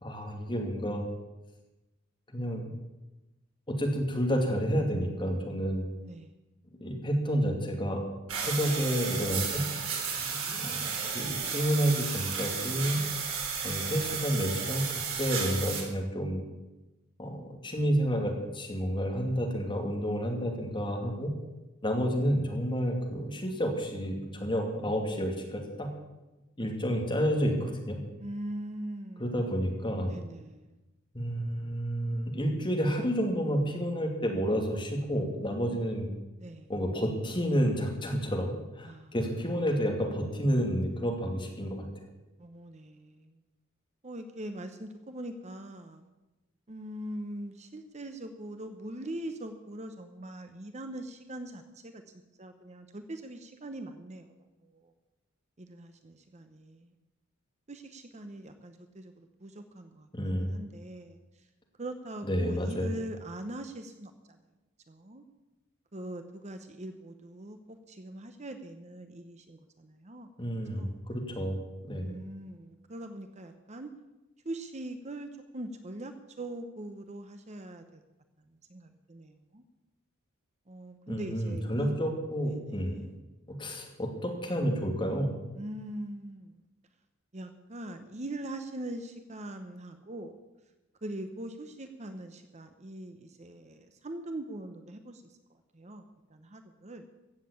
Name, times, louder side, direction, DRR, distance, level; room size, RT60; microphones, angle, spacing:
voice 1, 0.0-1.1 2.3-2.7 3.7-5.9 6.8-8.0 8.4-9.7 10.5-13.0 13.6-16.4 17.2-21.3 21.8-25.9 26.6-28.0 29.2-30.1 31.1-36.1 36.7-42.0 60.1-60.5 62.2-62.9 70.4-72.1 81.1-83.0 83.5-85.3, equal, 25° left, 1 dB, 2.5 m, -30 dB
voice 2, 6.0-6.4 28.2-29.3 30.0-30.7 36.4-36.7 38.8-39.1 42.4-43.4 44.0-46.1 46.7-52.0 52.4-54.3 54.6-54.9 55.6-56.9 57.7-61.2 61.8-64.1 64.9-65.2 65.9-70.3 70.7-70.9 72.0-73.9 74.4-78.0 78.7-79.6 80.7-82.0 82.4-83.1 85.5-86.5 87.3-90.4 91.0-95.4 95.7-96.1 96.3-97.0, right 1 dB, 35° right, 7 dB, 0.9 m, -42 dB
Long Breath Concentrated, 8.3-15.8, right 6 dB, 80° right, 3.9 m, -33 dB
15.5 x 7.7 x 8.6 m, 1.1 s
head